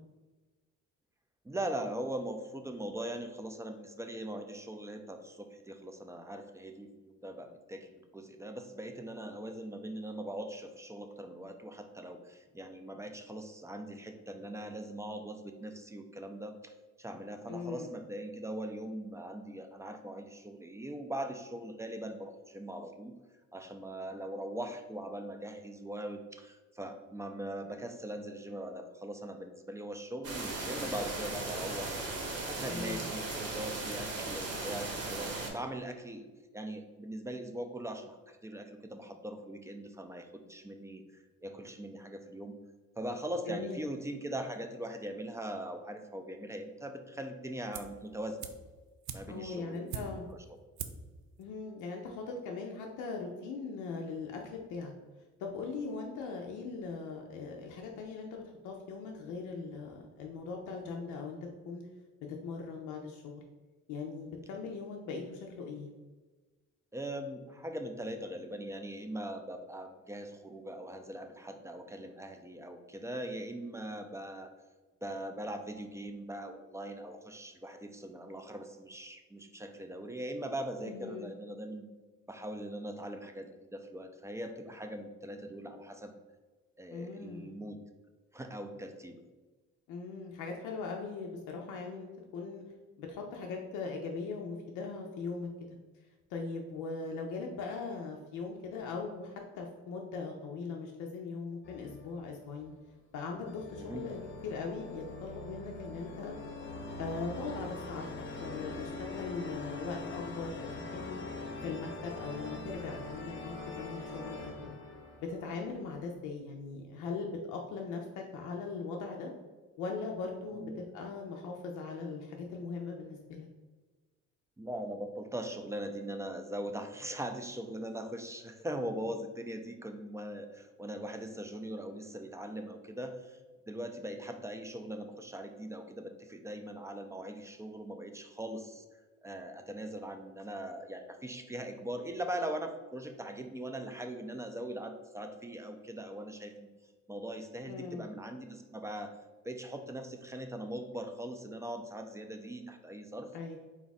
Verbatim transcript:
لا، لا، هو المفروض الموضوع يعني خلاص أنا بالنسبة لي هي مواعيد الشغل اللي هي بتاعة الصبح دي خلاص أنا عارف نهايتي في اليوم ده بقى متاكل من الجزء ده، بس بقيت إن أنا أوازن ما بين إن أنا ما باقعدش في الشغل أكتر من وقته، حتى لو يعني ما بقتش خلاص عندي الحتّة إن أنا لازم أقعد وأثبت نفسي والكلام ده، مش هاعملها، فأنا خلاص إمم. مبدئيًا كده أول يوم عندي أنا عارف مواعيد الشغل إيه، وبعد الشغل غالبًا باروح الgym على طول، عشان ما لو روّحت وعقبال ما أجهّز و فما ما باكسّل أنزل الgym بعدها، فخلاص أنا بالنسبة لي هو الشغل والgym بعد كده بقى باروّح مكالماتي، خروجاتي، أكل، بتاع كده، باعمل الأكل يعني بالنسبة لي الأسبوع كلّه عشان تحضير الأكل وكده باحضّره في الweekend فما ياخدش منّي ياكلش منّي حاجة في اليوم، فبقى خلاص يعني في جميل. routine كده حاجات الواحد يعملها أو عارف هو بيعملها إمتى، بتخلّي الدنيا متوازنة ما بين آه، الشغل يعني أنت والشغل. اهم، يعني أنت حاطط كمان حتى روتين للأكل بتاعك. طب قُل لي هو أنت إيه ال آآ الحاجة التانية اللي أنت بتحطها في يومك غير ال الموضوع بتاع الgym ده أو أنت تكون بتتمرن بعد الشغل؟ يعني بتكمّل يومك بقيته شكله إيه؟ آمم، حاجة من ثلاثة غالبًا، يعني يا إمّا بابقى مجهّز خروجة أو هانزل أقابل حد أو أكلّم أهلي أو كده، يا إمّا ب ب بالعب فيديو game بقى أونلاين أو أخُش الواحد يفصل من آن لآخر بس مش مش بشكل دوري، يا إمّا بقى باذاكر اهم. لإن أنا دايمًا باحاول إن أنا أتعلّم حاجات جديدة في الوقت، فهي بتبقى حاجة من الثلاثة دول على حسب آآ إمم. الmood أو الترتيبة. إمم، حاجات حلوة أوي بصراحة يعني إن أنت تكون بتحُط حاجات إيجابية ومفيدة في يومك كده. طيب ولو جالك بقى في يوم كده أو حتى في مدة طويلة مش لازم يوم ممكن أسبوع، أسبوعين، بقى عندك ضغط اهم. شغل كتير أوي بيتطلب منك إن أنت آآ تقعد عدد ساعات أكتر، تشتغل آه، لوقت أكبر تاني في المكتب أو لمّا ترجع كمان المكتب من الشغل أو كده، بتتعامل مع ده إزاي؟ يعني هل بتأقلم نفسك على الوضع ده والّا برضه إمم. بتبقى محافظ على الحاجات المهمة بالنسبة لك؟ لأ، أنا بطّلتها الشغلانة دي، إن أنا أزوّد عدد ساعات الشغل، إن أنا أخُش وأبوّظ الدنيا دي، كن ما وأنا الواحد لسه junior أو لسه بيتعلّم أو كده، دلوقتي بقيت حتى أي شغل أنا باخُش عليه جديد أو كده، باتّفق دايمًا على المواعيد الشغل وما بقيتش خالص آآ أتنازل عن إن أنا يعني ما فيش فيها إجبار، إلا بقى لو أنا في project عاجبني وأنا اللي حابب إن أنا أزوّد عدد الساعات فيه أو كده، أو أنا شايف إن الموضوع يستاهل، دي إمم. بتبقى من عندي، بس ما ب بقيتش أحُط نَفْسي في خانة أنا مُجبر خالص إن أنا أقعد ساعات زيادة دي تحت أي ظرف. أيوه.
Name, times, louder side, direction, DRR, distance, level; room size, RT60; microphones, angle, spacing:
voice 1, 1.4-23.1 23.5-36.3 36.5-41.0 41.4-42.5 43.0-48.5 49.1-50.2 66.9-74.5 75.0-81.9 82.3-86.1 86.8-87.8 88.3-89.2 103.8-104.0 120.5-120.8 124.6-133.4 133.7-138.8 139.2-146.5 147.1-149.1 149.4-153.3, right 1 dB, 10° right, 6 dB, 0.3 m, -41 dB
voice 2, 17.5-17.9 32.7-33.1 43.5-43.8 49.3-50.2 51.4-54.9 55.4-61.4 61.7-61.8 62.4-63.4 63.9-65.9 80.8-81.3 86.9-87.6 89.9-92.6 93.0-95.7 96.3-102.7 103.1-104.2 104.4-106.3 107.0-108.0 108.4-111.2 111.6-114.8 115.2-119.3 119.8-123.5 147.7-148.0 153.3-153.6, left 4 dB, 85° left, 0 dB, 0.5 m, -40 dB
sound 1, 30.2-35.5, right 2 dB, 55° right, 0.9 m, -37 dB
sound 2, 47.7-48.1 48.4-50.4 50.8-51.1 51.4-51.5, right 7 dB, 70° right, 0.5 m, -42 dB
sound 3, 101.6-102.9 103.5-116.1, left 2 dB, 40° left, 0.6 m, -43 dB
3.9 x 2.3 x 4.0 m, 1.3 s
cardioid pair, 90°, 30 cm